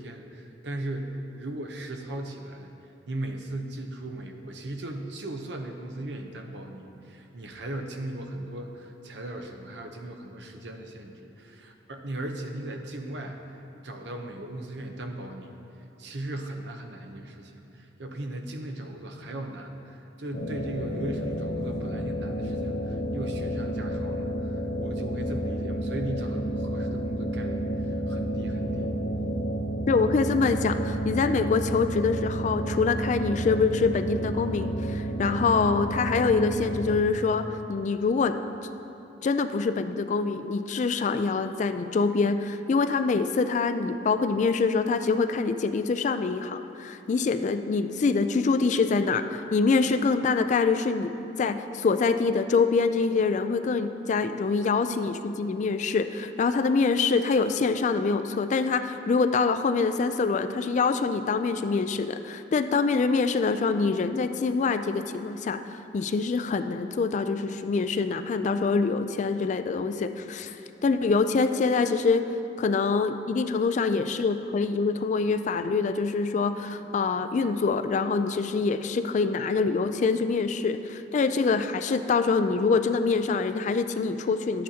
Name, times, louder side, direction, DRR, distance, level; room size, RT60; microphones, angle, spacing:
voice 1, 0.0-2.7 3.1-15.5 16.0-28.9, right 1 dB, 80° right, 4 dB, 0.8 m, -37 dB
sound 1, 20.3-37.0, right 1 dB, 75° left, 0.8 m, -31 dB
voice 2, 29.9-38.4 39.2-51.1 51.4-70.6 70.8-72.3 72.6-84.6, left 4 dB, 45° left, 9 dB, 0.3 m, -25 dB
12.0 x 8.5 x 2.8 m, 2.9 s
head